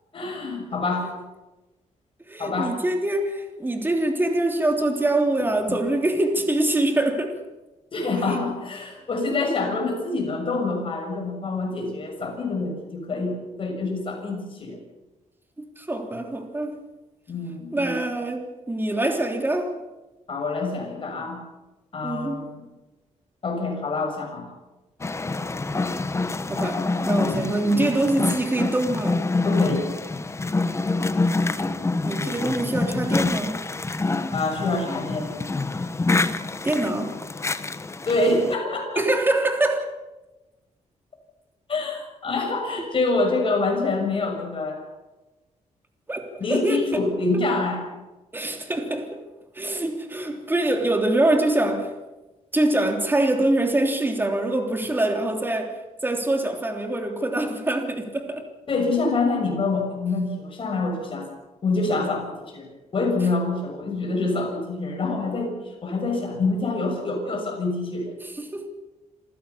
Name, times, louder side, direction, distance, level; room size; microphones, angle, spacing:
voice 1, 0.1-1.1 2.4-2.8 5.7-5.8 7.9-14.8 17.3-17.8 20.3-21.4 21.9-22.6 23.4-24.5 27.2-27.4 29.4-29.9 34.3-35.4 38.0-39.0 41.7-44.8 46.4-47.8 58.7-61.3 61.6-68.1, left 3 dB, 40° left, 6.7 m, -26 dB
voice 2, 2.3-7.4 8.1-8.4 15.6-16.8 17.7-19.7 22.0-22.5 26.5-29.2 32.0-33.6 36.6-37.1 39.0-39.8 46.1-46.8 48.3-49.2 49.5-51.9 52.5-55.8 56.0-58.4 68.4-68.7, right 1 dB, 15° right, 3.2 m, -24 dB
sound 1, 25.0-38.5, left 3 dB, 20° left, 0.9 m, -26 dB
27.0 x 15.5 x 7.1 m
cardioid pair, 130°, 13 cm